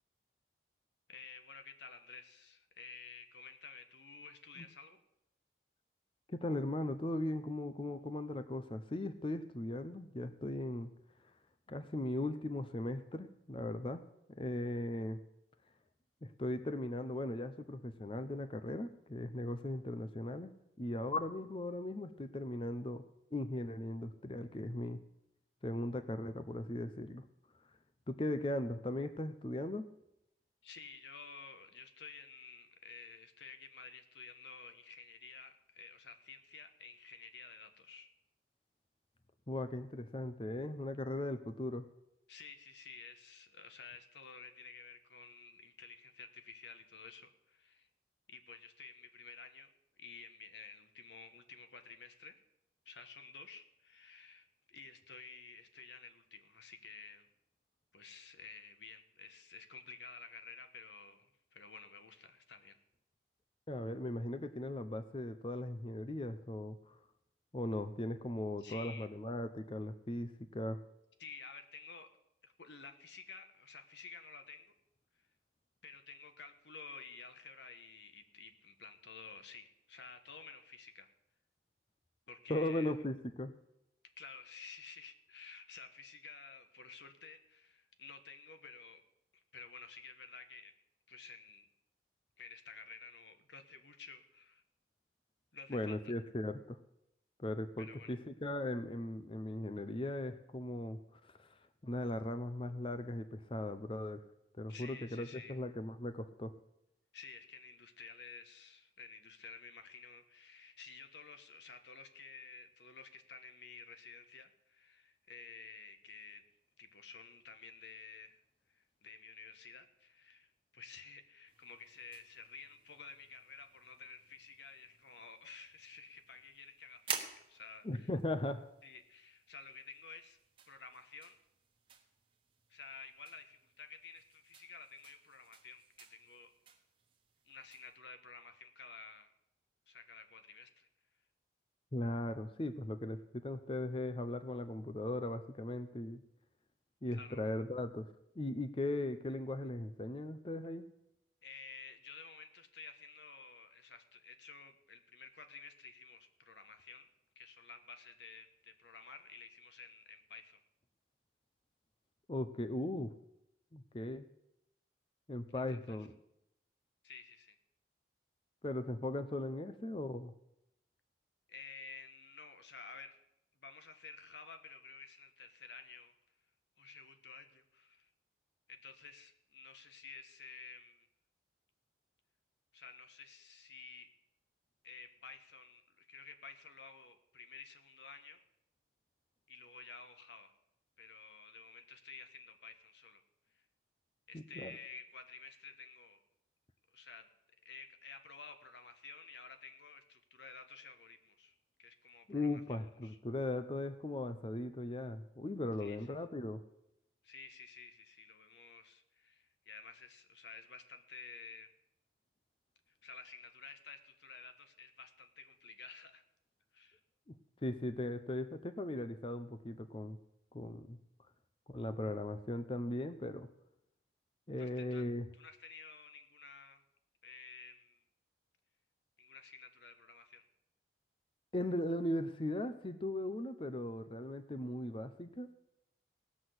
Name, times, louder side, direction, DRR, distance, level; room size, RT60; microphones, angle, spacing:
voice 1, 1.1-5.0 30.6-38.1 42.3-47.9 48.3-49.7 50.0-52.4 52.8-57.3 57.9-62.8 68.6-69.1 71.2-72.1 72.4-74.7 75.8-81.1 82.3-82.9 84.2-89.0 89.5-90.7 91.1-91.7 92.4-94.6 95.5-96.1 97.8-98.2 104.7-105.6 107.1-116.4 116.8-118.4 118.7-128.1 128.8-130.4 130.7-131.4 132.7-136.5 137.4-139.3 139.9-140.9 147.1-147.4 151.4-157.1 157.3-160.6 165.5-166.0 167.0-167.6 171.5-173.2 173.6-176.1 176.8-178.1 178.7-181.1 182.7-184.1 184.8-188.4 189.5-190.5 191.0-193.2 193.5-193.6 194.3-196.2 196.9-197.3 197.6-201.5 201.8-203.2 205.8-206.1 207.2-211.7 212.9-216.2 216.7-217.0 224.6-225.0 225.4-226.8 227.2-228.0 229.2-230.4, left 5 dB, 90° left, 8 dB, 1.3 m, -52 dB
voice 2, 6.3-10.9 11.7-14.0 14.4-15.2 16.2-20.5 20.8-23.0 23.3-25.0 25.6-27.2 28.1-29.8 39.5-41.8 63.7-67.0 67.5-70.8 82.5-83.5 95.7-96.8 97.4-104.2 104.6-106.5 127.8-128.6 141.9-146.2 147.0-148.1 148.4-150.9 162.3-163.1 163.7-164.3 165.3-166.1 168.6-170.3 194.3-194.7 202.3-206.6 217.6-220.2 220.5-221.0 221.7-223.5 224.5-225.2 231.5-235.5, left 1 dB, 30° left, 10 dB, 0.6 m, -38 dB
sound 1, 121.5-138.0, right 6 dB, 30° right, 1.3 m, -51 dB
18.0 x 6.2 x 7.8 m, 0.83 s
head